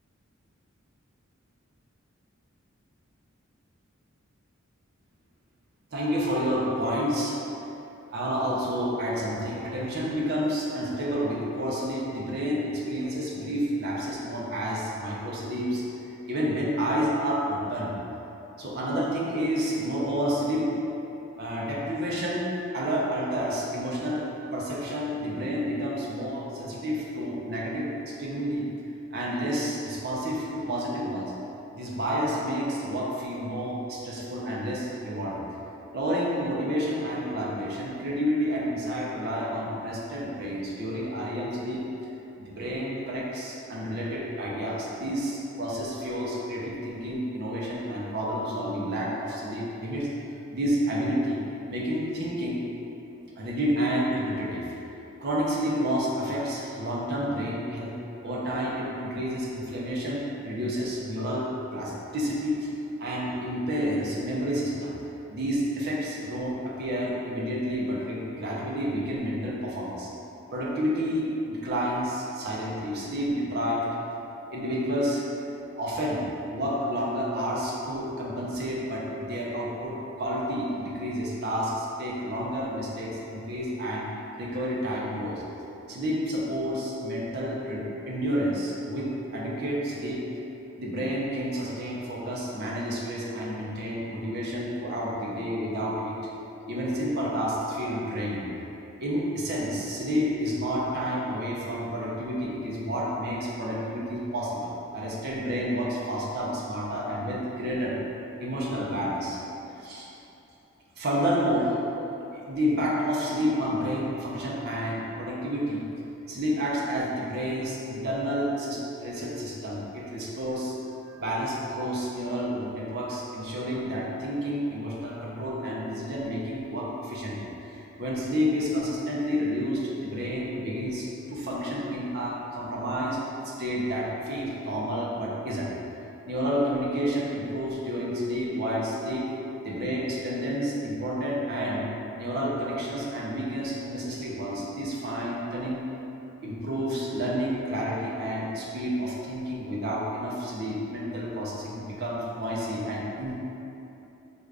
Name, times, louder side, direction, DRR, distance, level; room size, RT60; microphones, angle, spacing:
voice 1, 5.9-7.4 8.1-15.8 16.3-17.9 18.6-20.7 21.4-24.2 24.5-28.7 29.1-31.3 31.7-35.4 35.9-41.8 42.4-50.1 50.5-51.4 51.7-52.6 53.4-54.7 55.2-57.9 58.2-61.5 61.7-62.7 63.0-64.9 65.3-70.1 70.5-73.8 74.5-75.2 75.7-76.2 76.5-84.1 84.4-85.4 85.9-90.2 90.8-96.2 96.7-98.5 99.0-108.0 108.4-109.4 109.8-110.1 111.0-111.8 112.3-115.8 116.3-120.8 121.1-135.7 136.3-139.2 139.6-141.9 142.2-145.8 146.4-153.3, equal, 50° right, -5 dB, 0.6 m, -30 dB
5.2 x 2.4 x 3.3 m, 2.9 s
head